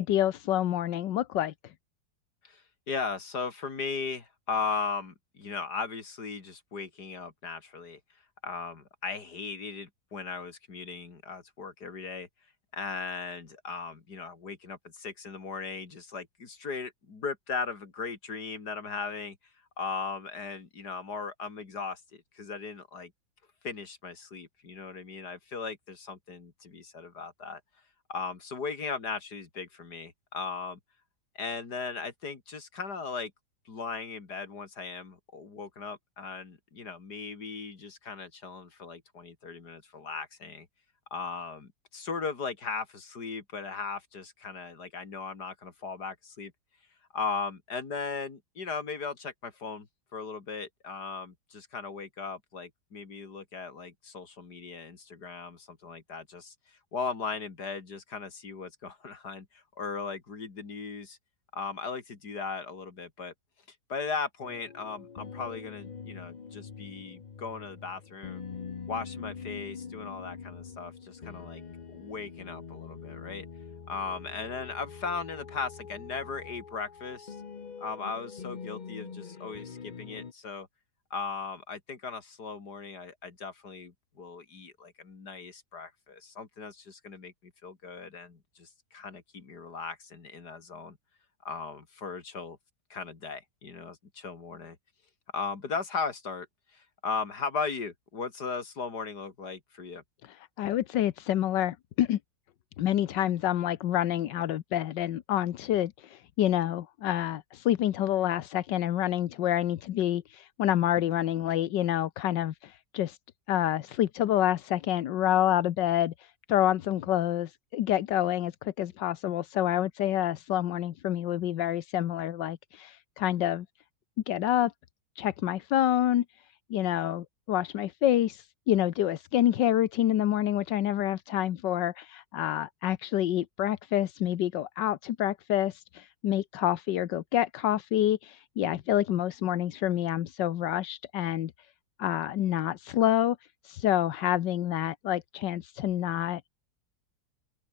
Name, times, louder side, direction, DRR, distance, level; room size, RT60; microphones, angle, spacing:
voice 1, 0.0-1.7 100.3-102.2 102.8-113.2 113.5-123.7 124.3-124.7 125.2-126.2 126.7-141.5 142.0-143.4 143.6-146.4, left 12 dB, 85° left, 1.6 m, -27 dB
voice 2, 2.4-8.0 8.4-12.3 12.7-19.4 19.8-23.1 23.6-27.6 28.1-30.8 31.3-33.3 33.6-40.7 41.1-46.5 47.1-49.9 50.1-61.2 61.5-63.3 63.9-68.5 68.9-71.6 71.9-73.5 73.9-77.4 77.8-80.7 81.1-91.0 91.4-92.6 92.9-94.8 95.3-96.5 96.7-100.0, left 4 dB, 65° left, 3.4 m, -37 dB
sound 1, 64.4-80.3, left 6 dB, 35° left, 0.7 m, -44 dB
open air
omnidirectional pair, 1.9 m